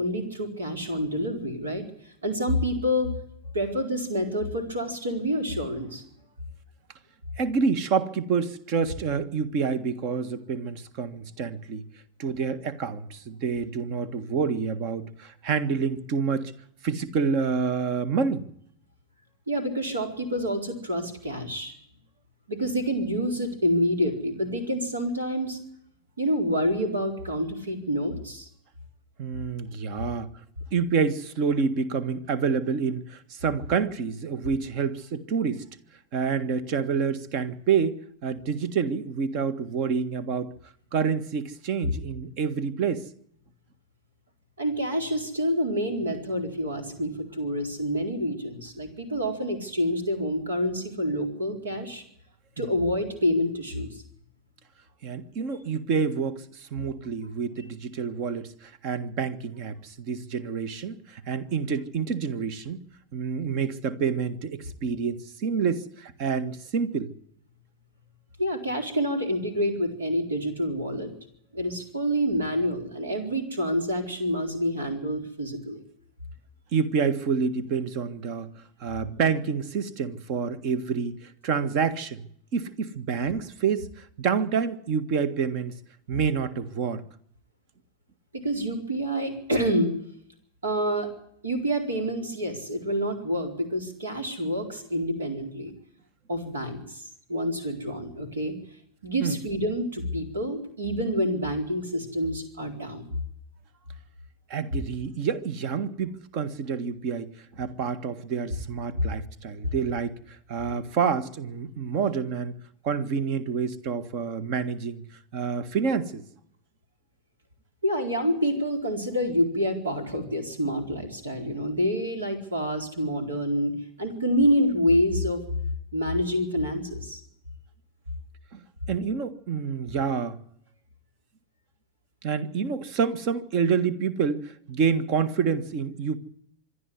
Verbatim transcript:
only through cash on delivery, right? And some people prefer this method for trust and reassurance. Agree, shopkeepers trust uh, U P I because the payments come instantly to their accounts. They do not worry about handling too much physical uh, money. Yeah, because shopkeepers also trust cash because they can use it immediately, but they can sometimes, you know, worry about counterfeit notes. Hmm, yeah, U P I is slowly becoming available in some countries, which helps tourists and uh, travelers can pay uh, digitally without worrying about currency exchange in every place. And cash is still the main method, if you ask me, for tourists in many regions. Like people often exchange their home currency for local cash to avoid payment issues. And you know, U P I works smoothly with the digital wallets and banking apps. This generation and inter- intergeneration mm, makes the payment experience seamless and simple. Yeah, cash cannot integrate with any digital wallet. It is fully manual, and every transaction must be handled physically. U P I fully depends on the uh, banking system for every transaction. If, if banks face downtime, U P I payments may not work. Because U P I, uh, U P I payments, yes, it will not work because cash works independently of banks once withdrawn. Okay, gives freedom to people even when banking systems are down. Agree. Y- young people consider U P I a part of their smart lifestyle. They like uh, fast, m- modern, and convenient ways of uh, managing uh, finances. Yeah, young people consider U P I part of their smart lifestyle. You know, they like fast, modern, and convenient ways of managing finances. And you know, mm, yeah, and you know, some some elderly people gain confidence in U P I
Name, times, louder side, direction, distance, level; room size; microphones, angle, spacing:
voice 1, 0.0-3.1 3.5-6.0 19.5-21.7 22.5-25.6 26.2-28.5 44.6-52.0 52.6-54.0 68.4-71.1 71.5-75.8 88.3-89.9 90.6-91.1 91.4-95.7 96.3-98.5 99.0-103.0 110.6-110.8 117.8-125.4 125.9-127.2, equal, 70° right, 4.2 m, -27 dB
voice 2, 7.4-11.8 12.2-16.5 16.8-18.4 29.2-30.3 30.7-35.6 36.1-40.5 40.9-43.1 52.6-52.7 55.0-62.8 63.1-67.1 76.7-78.5 78.8-85.8 86.1-87.0 99.2-99.4 104.5-107.3 107.5-112.5 112.8-115.0 115.3-116.2 128.5-128.6 128.9-130.4 132.2-136.2, right 6 dB, 45° right, 1.6 m, -28 dB
26.0 x 11.5 x 9.4 m
figure-of-eight pair, 90°, 0 cm